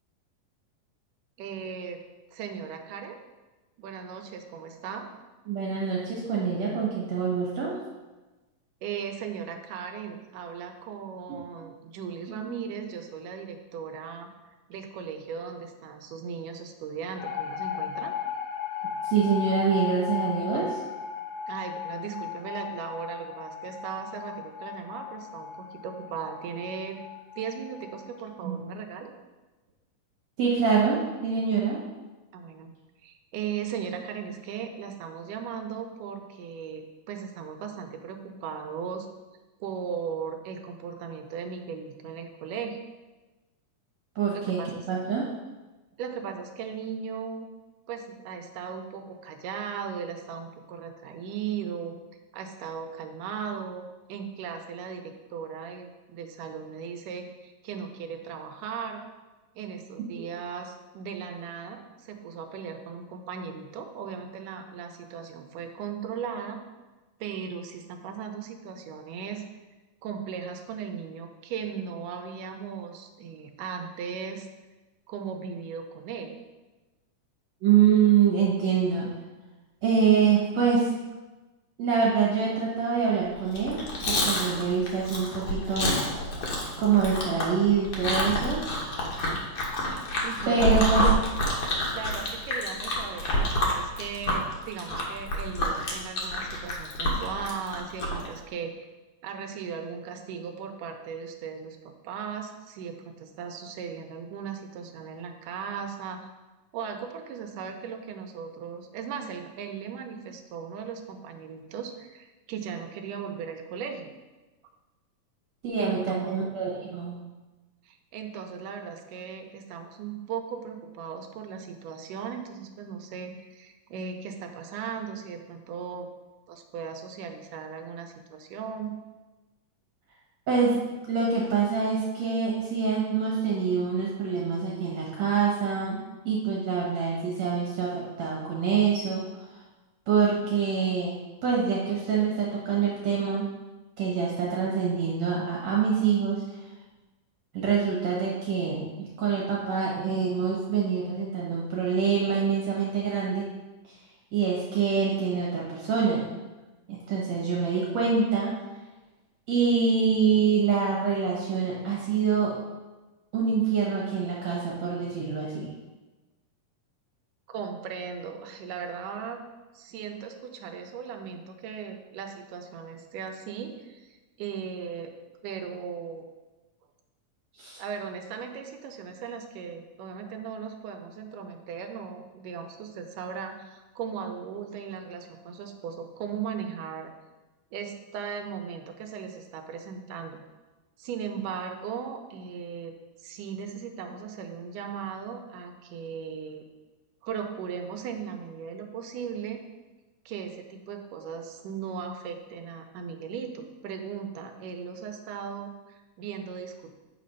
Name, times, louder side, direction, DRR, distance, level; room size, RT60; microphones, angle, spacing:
voice 1, 1.4-2.0 2.3-3.2 3.8-5.1 8.8-14.3 14.7-18.1 21.5-27.1 27.4-29.1 32.3-32.7 33.0-39.1 39.6-42.8 44.3-44.9 46.0-47.5 47.9-52.0 52.3-59.0 59.6-66.6 67.2-69.5 70.0-74.5 75.1-76.4 90.2-91.1 91.9-98.9 99.2-106.3 106.7-114.1 115.8-116.4 117.8-126.1 126.5-129.0 167.5-169.4 169.7-175.1 175.4-176.3 177.8-187.1 187.7-190.4 191.0-192.9 193.2-196.6 197.2-199.6 200.3-206.9, right 7 dB, 80° right, 5 dB, 2.1 m, -37 dB
voice 2, 5.5-7.8 11.3-11.5 12.3-12.5 19.1-20.8 28.4-28.6 30.4-31.8 44.2-44.6 44.9-45.3 77.6-79.1 79.8-80.9 81.8-83.8 84.1-86.3 86.8-88.6 90.5-91.0 115.6-117.2 130.5-130.8 131.1-136.0 136.3-139.2 140.1-141.1 141.4-143.5 144.0-146.4 147.5-153.5 154.3-156.3 156.9-158.5 159.5-162.5 163.3-165.7 177.6-177.8, right 6 dB, 60° right, -4 dB, 2.0 m, -25 dB
sound 1, 17.2-28.3, left 8 dB, 80° left, 2.1 m, -36 dB
Chewing mastication, 83.5-98.3, equal, 55° left, 1.6 m, -28 dB
8.3 x 4.2 x 5.3 m, 1.2 s
omnidirectional pair, 4.0 m